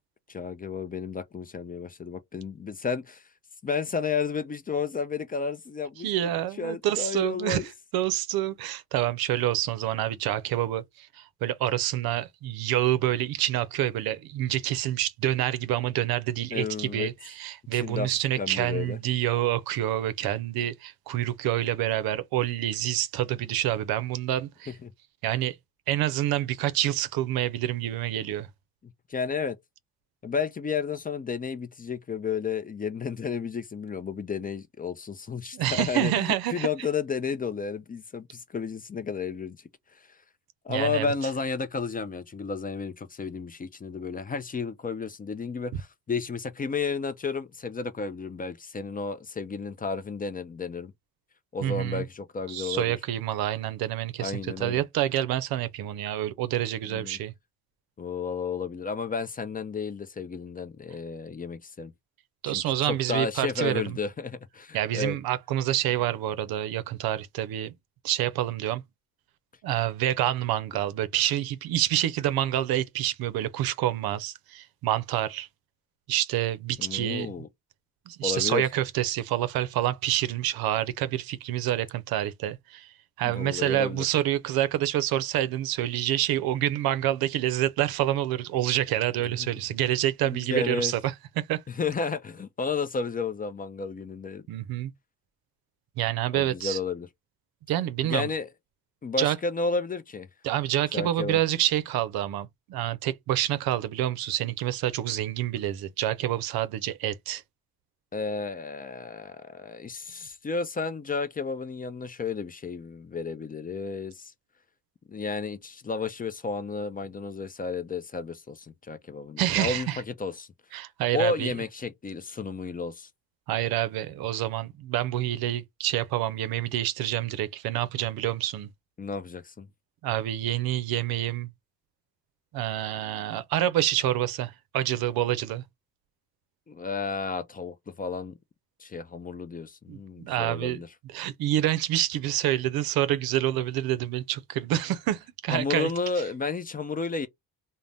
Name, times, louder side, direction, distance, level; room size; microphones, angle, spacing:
voice 1, 0.3-3.2 3.6-6.1 6.6-7.7 16.5-17.1 17.7-18.1 18.4-19.0 24.8-24.9 29.1-29.6 30.2-39.6 40.6-50.9 51.5-53.0 54.2-54.8 56.9-57.2 58.0-61.9 62.5-65.2 76.8-77.5 78.2-78.6 83.2-84.0 89.4-89.5 90.2-90.9 91.7-94.5 96.3-97.1 98.0-98.5 99.0-100.3 100.9-101.4 108.1-114.3 115.1-120.5 121.1-123.1 129.0-129.7 136.7-138.3 138.8-140.9 145.5-147.3, left 5 dB, 25° left, 0.4 m, -32 dB
voice 2, 6.0-7.6 7.9-24.7 25.2-25.6 25.9-28.5 35.5-36.7 40.7-41.1 51.6-52.0 52.5-57.3 62.4-64.0 64.7-67.7 68.0-68.8 69.6-75.5 76.1-77.3 78.1-91.6 94.5-94.9 96.0-96.8 97.7-98.3 99.2-99.4 100.4-107.4 119.4-120.0 120.7-121.5 123.5-128.7 130.0-131.5 132.5-135.6 139.9-140.8 141.1-145.9, right 13 dB, 75° right, 0.5 m, -27 dB
2.5 x 2.1 x 3.3 m
cardioid pair, 85°, 36 cm